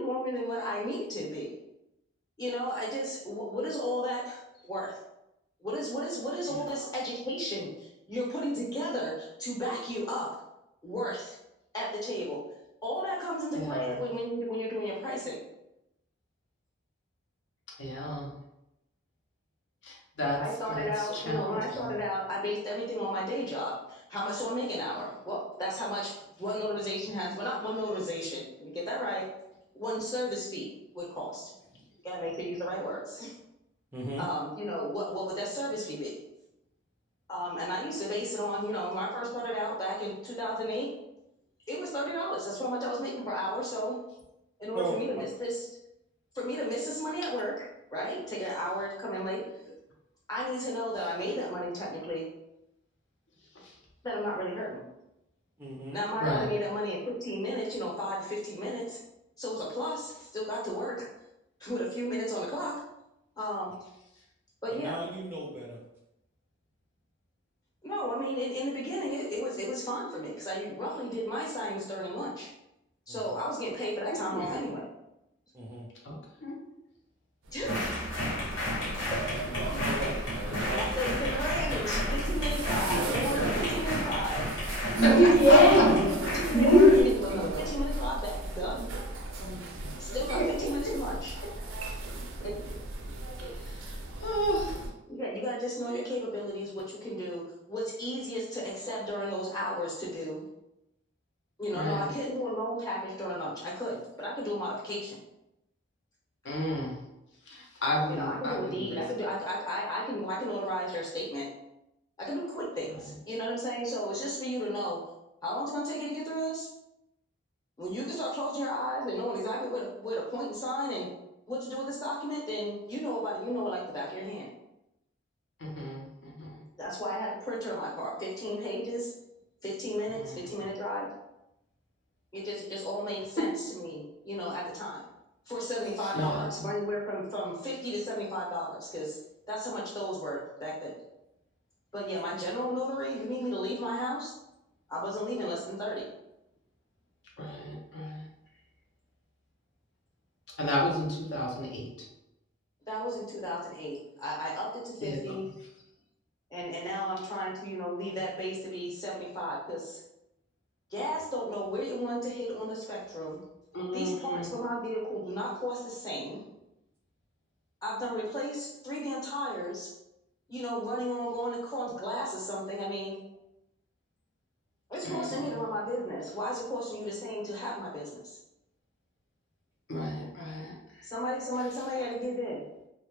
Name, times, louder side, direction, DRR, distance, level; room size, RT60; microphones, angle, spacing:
voice 1, 0.0-1.5 2.4-4.9 5.6-10.3 10.8-11.4 11.7-12.4 12.8-15.4 20.4-26.1 26.4-29.2 29.7-31.5 32.0-33.3 34.2-36.1 37.3-40.9 41.7-43.9 44.6-45.7 46.3-47.6 47.9-49.4 50.3-52.3 54.0-54.8 55.9-59.0 59.4-61.0 61.6-62.7 63.4-63.8 64.6-65.0 67.8-72.5 73.1-74.8 77.5-77.8 79.1-79.3 80.5-84.4 85.0-88.9 90.0-91.3 95.1-97.4 97.7-100.4 101.6-105.2 108.1-111.5 112.2-115.0 115.4-116.7 117.8-121.1 121.5-124.5 126.8-129.1 129.6-131.1 132.3-135.0 135.5-139.2 139.5-140.9 141.9-144.3 144.9-146.0 152.9-155.4 156.5-160.0 160.9-163.4 163.9-166.4 167.8-169.9 170.5-173.2 174.9-178.4 181.0-182.6, equal, 20° left, -6 dB, 0.7 m, -34 dB
voice 2, 6.5-6.9 13.5-14.0 17.8-18.3 19.8-20.4 20.7-22.0 53.6-53.7 56.2-56.5 74.1-74.6 76.0-76.5 80.4-80.5 85.0-85.8 90.4-90.5 92.4-92.5 93.4-94.8 101.7-102.1 106.4-107.0 107.5-109.0 112.9-113.1 125.6-126.6 130.1-130.7 136.0-136.5 147.4-148.3 150.6-151.9 155.0-155.2 163.7-164.5 175.0-175.6 179.9-181.1, left 1 dB, 65° left, -1 dB, 0.6 m, -33 dB
voice 3, 33.9-34.3 44.7-44.9 55.6-56.0 64.7-65.8 73.1-73.4 75.5-75.9, right 2 dB, 10° right, -4 dB, 0.3 m, -37 dB
sound 1, 77.4-94.9, right 2 dB, 85° right, 0.4 m, -35 dB
sound 2, 77.7-87.0, equal, 85° left, 1.0 m, -25 dB
2.1 x 2.0 x 2.9 m, 0.87 s
head